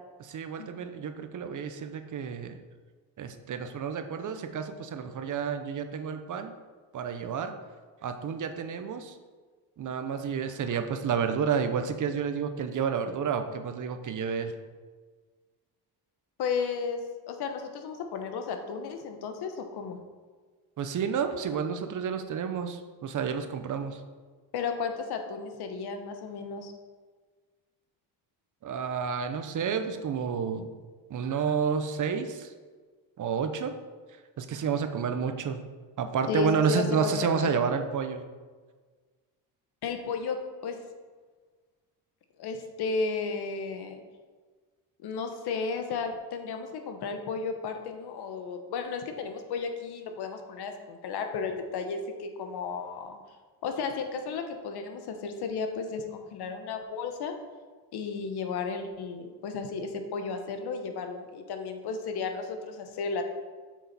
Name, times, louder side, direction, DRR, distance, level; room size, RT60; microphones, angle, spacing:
voice 1, 0.2-2.6 3.2-6.5 6.9-7.5 8.0-9.2 9.8-14.5 20.8-24.0 28.6-30.7 31.1-32.5 33.2-33.7 34.4-35.6 36.0-38.2, right 6 dB, 50° right, 8 dB, 0.8 m, -30 dB
voice 2, 16.4-17.0 17.3-20.0 24.5-26.7 36.3-37.5 39.8-40.4 40.6-40.8 42.4-44.0 45.0-53.2 53.6-57.3 57.9-63.2, left 5 dB, 70° left, 6 dB, 1.1 m, -33 dB
7.9 x 6.2 x 4.2 m, 1.5 s
cardioid pair, 105°, 40 cm